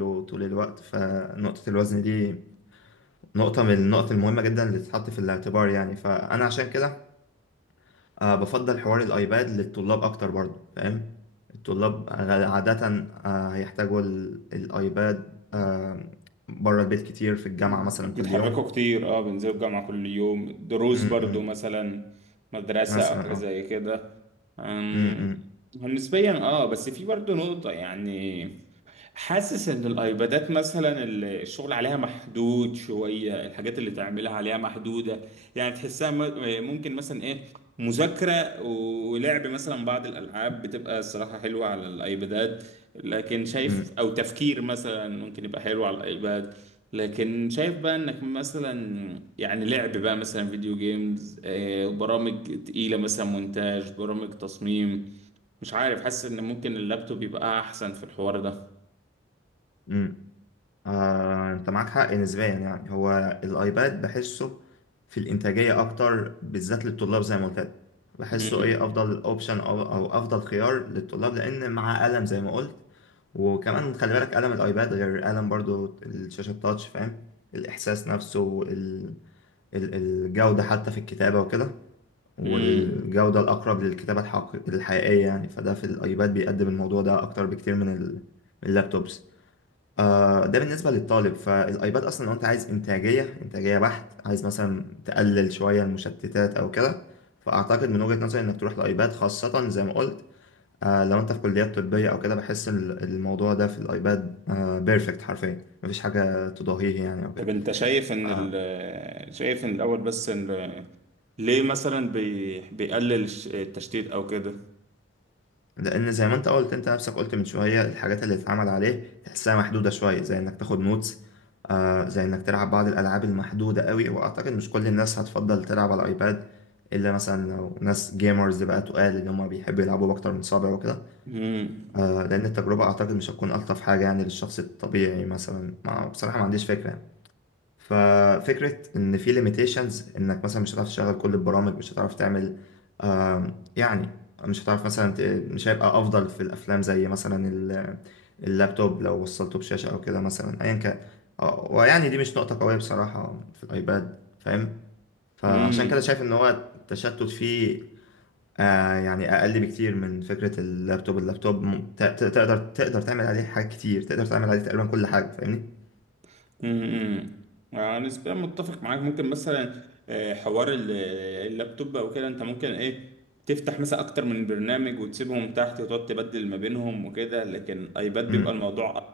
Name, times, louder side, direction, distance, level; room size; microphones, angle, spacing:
voice 1, 0.0-2.4 3.3-7.0 8.2-11.1 11.6-16.1 16.5-18.6 20.9-21.4 22.9-23.4 24.9-25.4 43.7-43.8 59.9-60.2 60.8-64.6 65.1-67.7 68.2-72.7 73.3-77.2 77.5-79.2 79.7-81.8 82.4-88.2 88.6-89.2 90.0-97.0 97.5-100.2 100.8-107.5 108.2-108.5 115.8-121.1 121.6-126.5 126.9-131.0 131.9-137.0 137.9-142.6 143.0-144.1 144.4-148.0 148.4-151.0 151.4-154.2 154.4-154.8 155.4-157.9 158.6-165.7 178.3-178.5, left 4 dB, 90° left, 0.6 m, -25 dB
voice 2, 17.6-22.1 22.5-24.1 24.6-25.3 25.7-28.6 28.9-37.4 37.8-46.5 46.9-55.1 55.6-58.6 68.3-68.7 82.4-82.9 107.4-110.9 111.4-114.6 131.3-132.0 155.5-156.0 166.6-167.3 167.7-169.8 170.1-173.0 173.5-179.0, right 2 dB, 35° right, 0.9 m, -28 dB
19.0 x 7.8 x 7.5 m
head